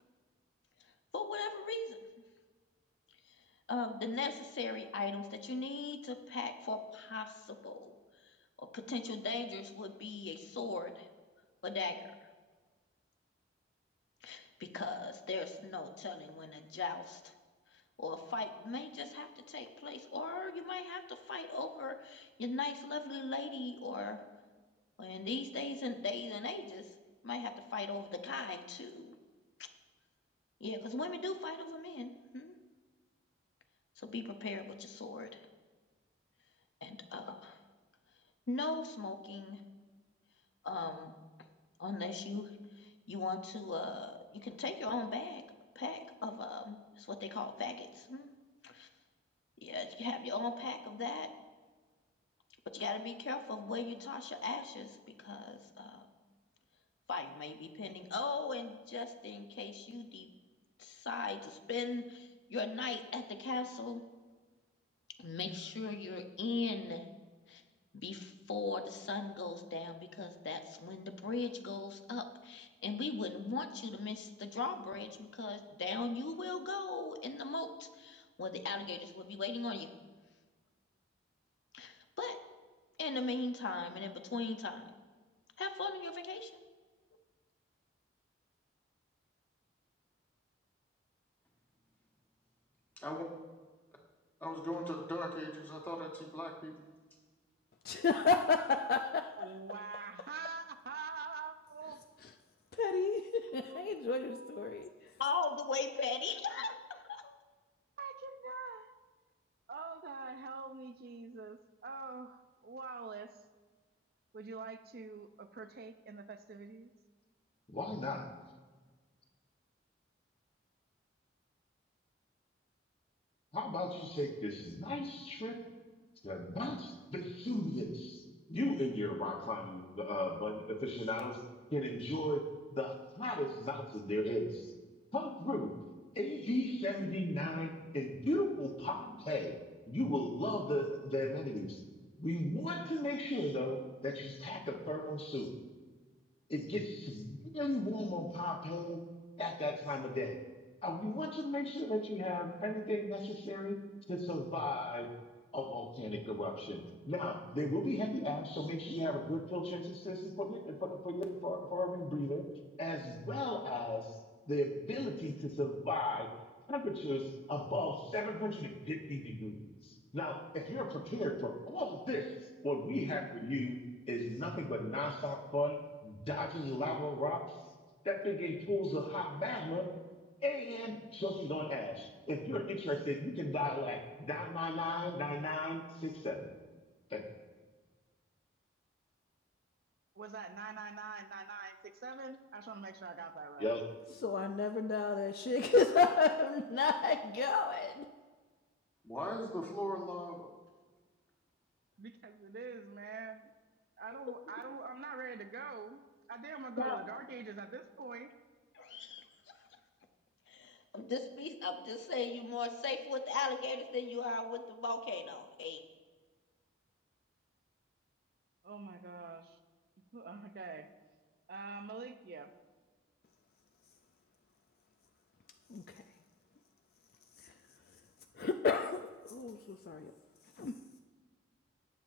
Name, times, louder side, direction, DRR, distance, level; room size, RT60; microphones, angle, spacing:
voice 1, 1.1-2.0 3.7-7.9 8.6-11.1 11.6-12.1 14.2-17.3 18.0-24.2 25.0-26.9 27.2-29.1 30.6-32.5 34.0-35.4 36.8-37.6 38.5-39.6 40.6-41.1 41.8-45.4 45.8-48.3 48.6-48.9 49.6-51.3 52.7-56.1 57.1-60.3 60.8-64.0 65.2-67.1 67.5-67.6 67.9-79.9 81.7-82.4 83.0-84.9 85.6-86.5 105.2-107.4 206.8-207.0 208.7-209.5 210.5-215.8, left 4 dB, 75° left, 7 dB, 0.7 m, -39 dB
voice 2, 94.4-96.7 199.0-200.5, equal, 10° left, 0 dB, 1.3 m, -40 dB
voice 3, 97.8-99.5 102.2-102.3 102.7-105.2 194.2-198.1 225.7-226.0 227.4-228.0 228.3-230.1 230.4-230.8, left 4 dB, 50° left, 7 dB, 0.4 m, -32 dB
voice 4, 99.4-102.0 103.7-103.8 104.2-104.9 108.0-108.9 109.7-113.3 114.3-116.9 190.2-193.8 202.0-203.5 204.0-206.0 206.3-208.3 218.6-219.6 220.1-220.9 221.5-222.5, right 4 dB, 55° right, 10 dB, 0.5 m, -45 dB
voice 5, 117.7-118.3 123.5-125.6 126.2-128.2 128.5-131.4 131.7-132.4 132.7-134.7 135.1-135.8 136.1-139.6 139.9-141.8 142.2-145.5 146.5-149.0 149.4-150.4 150.8-153.8 154.1-155.1 155.5-156.8 157.1-162.5 162.8-164.2 164.5-166.3 166.7-172.3 172.6-177.6 178.0-179.9 180.4-186.5 187.1-187.2 193.6-193.8, left 1 dB, 30° left, 3 dB, 1.0 m, -36 dB
18.0 x 7.2 x 2.6 m, 1.4 s
head